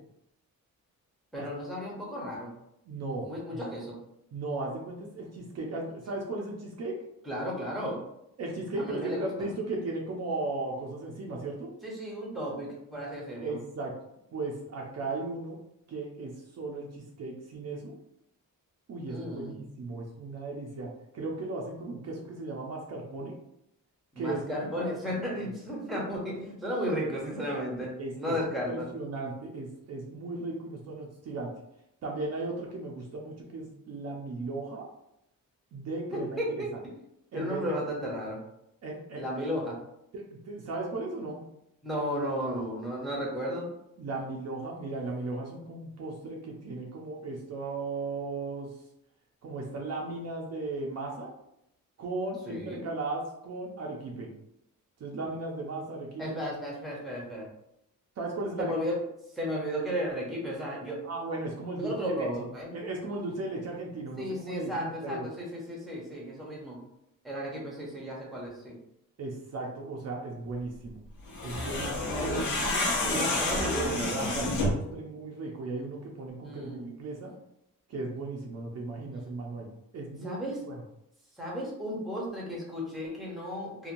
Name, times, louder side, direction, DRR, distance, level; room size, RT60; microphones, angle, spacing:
voice 1, 1.3-2.5 3.2-4.0 7.2-8.0 8.8-9.5 11.8-13.5 19.0-19.6 24.1-28.9 36.1-36.7 37.3-38.4 39.1-39.8 41.8-43.7 52.4-52.8 56.2-57.5 58.6-59.0 59.3-61.0 61.8-62.7 64.2-66.8 67.2-68.8 73.1-74.3 76.4-76.9 80.2-80.7 81.4-83.9, equal, ahead, -4 dB, 0.6 m, -34 dB
voice 2, 2.9-3.3 4.3-7.0 8.4-11.7 13.4-13.9 14.3-15.6 15.9-17.9 18.9-23.4 24.2-24.6 25.3-25.5 28.0-28.3 28.7-31.5 32.0-34.9 35.7-36.4 37.3-37.7 38.8-39.2 40.1-41.4 44.0-48.7 49.4-51.3 52.0-54.3 55.0-56.4 58.2-58.7 61.0-62.3 62.7-65.3 69.2-71.0 71.4-72.8 73.1-73.3 74.3-77.3 77.9-80.8, right 2 dB, 50° right, -1 dB, 0.5 m, -36 dB
sound 1, 71.3-74.9, left 2 dB, 75° left, 0.8 m, -29 dB
2.9 x 2.1 x 2.5 m, 0.79 s
wide cardioid pair, 160°, 34 cm